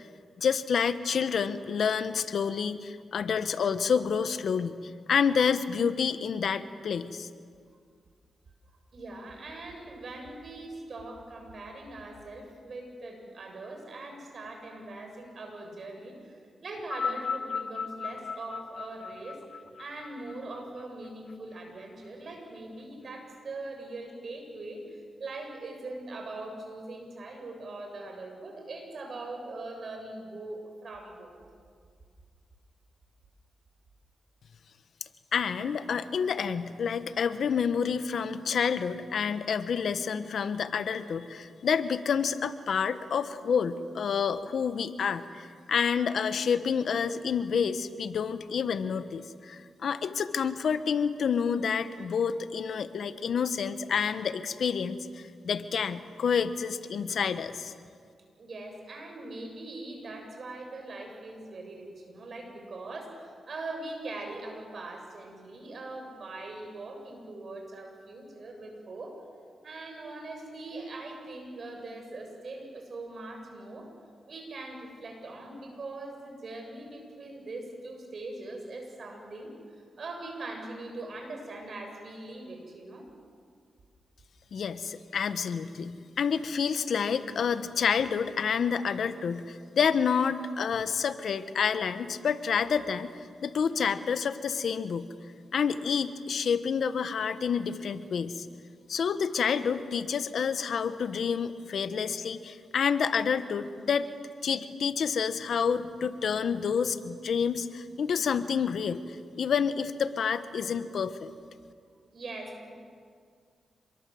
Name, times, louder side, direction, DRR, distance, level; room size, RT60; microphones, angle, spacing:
voice 1, 0.4-4.7 5.1-7.3 35.3-57.7 84.5-93.1 93.4-95.1 95.5-98.5 98.9-104.1 104.4-111.3, left 6 dB, 70° left, 11 dB, 1.2 m, -28 dB
voice 2, 8.9-19.4 19.8-31.3 58.4-69.2 69.6-73.9 74.3-83.1 112.1-112.7, right 2 dB, 55° right, 3 dB, 7.0 m, -41 dB
sound 1, 16.8-21.3 22.2-22.3, left 5 dB, 50° left, 0.8 m, -36 dB
27.5 x 22.0 x 7.8 m, 2.1 s
cardioid pair, 75°, 0 cm